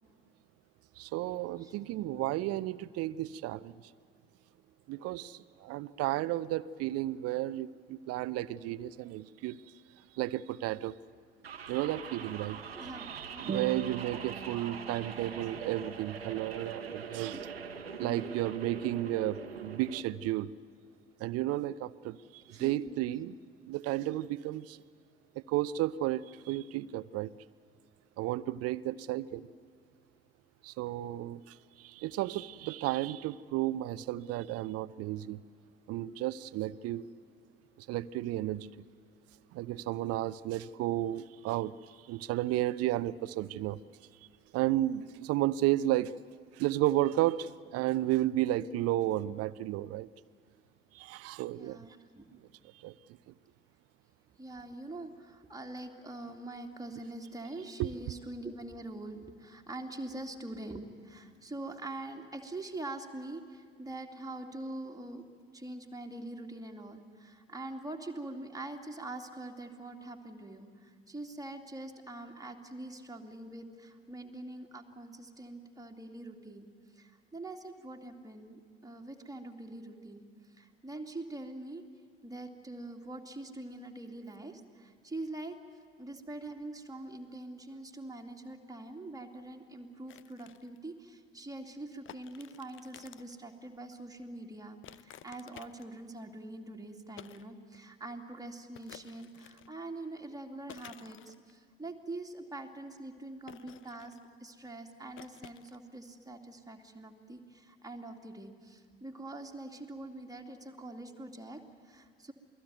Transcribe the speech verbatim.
So I'm thinking why I need to take this challenge because I'm tired of that feeling where you, you plan like a genius and execute like a potato. You know that feeling, right? Where you make a full timetable, everything color, and like you're making a big schedule. And you know, like after day three, the timetable becomes a coaster for it for your teacup, right? I want to break that cycle. So it's also the time to prove myself that I'm not lazy. I'm just selective, selectively energetic. Like if someone asks, let go out, and suddenly energy one hundred percent, you know. And someone says like, let's go work out, and we will be like low on battery low, right? So yeah, Yeah. that's what I'm thinking. Yeah, you know, uh, like uh, my cousin is there. She is twenty-one year old and she's a student. So, and actually, she asked me that how to uh, change my daily routine and all. And what she told me, I just asked her that what happened to you. She said, just I'm actually struggling with maintaining a consistent uh, daily routine. Then I said, what happened? Uh, which kind of daily routine? Then she tell me that uh, what she's doing in her daily life. She's like, despite having strong intentions to manage her time better and improve productivity, she actually frequently finds herself distracted by social media, as all children are doing in today's time, you know, and procrastination and you know irregular habits. Like these patterns lead to incomplete tasks, stress, and a sense of dissatisfaction of the end of the day. Because, like she told me, that it's a college project, so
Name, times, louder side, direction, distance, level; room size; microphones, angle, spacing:
voice 1, 1.0-3.8 4.9-9.6 10.2-10.9 11.7-12.6 13.0-17.4 18.0-20.5 21.2-23.3 23.7-24.8 25.5-27.3 28.2-29.5 30.6-35.4 35.9-37.1 37.9-38.7 39.5-41.7 42.1-43.8 44.5-46.1 46.5-50.1 50.9-51.8 52.8-52.9 57.8-57.9, right 14 dB, 50° right, 0.7 m, -33 dB
sound 1, 11.4-20.0, right 6 dB, 85° right, 1.1 m, -43 dB
voice 2, 12.7-13.8 17.3-17.5 18.0-18.5 22.5-23.0 51.5-52.3 54.4-65.2 65.5-81.8 82.2-85.6 86.0-112.3, right 2 dB, 10° right, 2.5 m, -44 dB
sound 2, 13.5-18.5, right 7 dB, 30° right, 1.7 m, -44 dB
sound 3, 90.1-90.8 92.1-93.4 94.8-96.1 97.2-97.5 97.7-97.8 98.7-99.8 100.7-101.5 103.5-104.3 105.2-105.8, left 11 dB, 40° left, 0.8 m, -53 dB
28.0 x 19.5 x 9.4 m
figure-of-eight pair, 50°, 30 cm